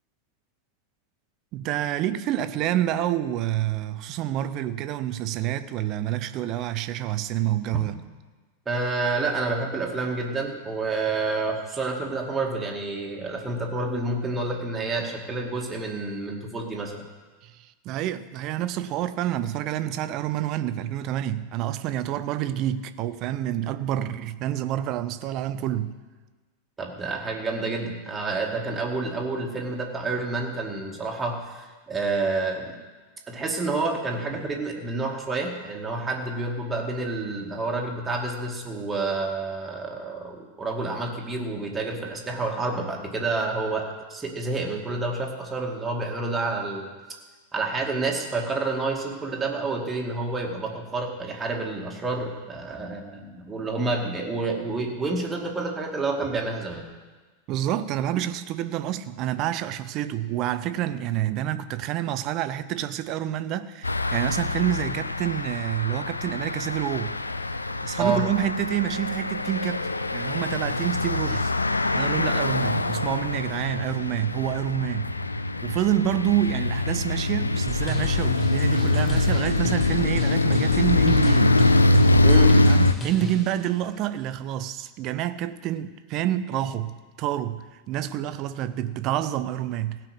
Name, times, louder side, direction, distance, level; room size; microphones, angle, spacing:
voice 1, 1.5-8.0 17.4-17.5 17.8-26.0 57.5-67.1 67.8-71.5 71.9-75.1 75.6-81.6 82.6-90.0, right 12 dB, 40° right, 0.6 m, -28 dB
voice 2, 8.7-17.1 26.8-32.8 33.3-46.9 47.5-56.9 68.0-68.3 82.2-82.6, right 3 dB, 15° right, 2.2 m, -29 dB
sound 1, 63.8-82.9, left 2 dB, 80° left, 0.5 m, -23 dB
sound 2, 77.7-83.5, left 1 dB, 20° left, 2.0 m, -33 dB
16.5 x 6.0 x 7.9 m
figure-of-eight pair, 90°, 0 cm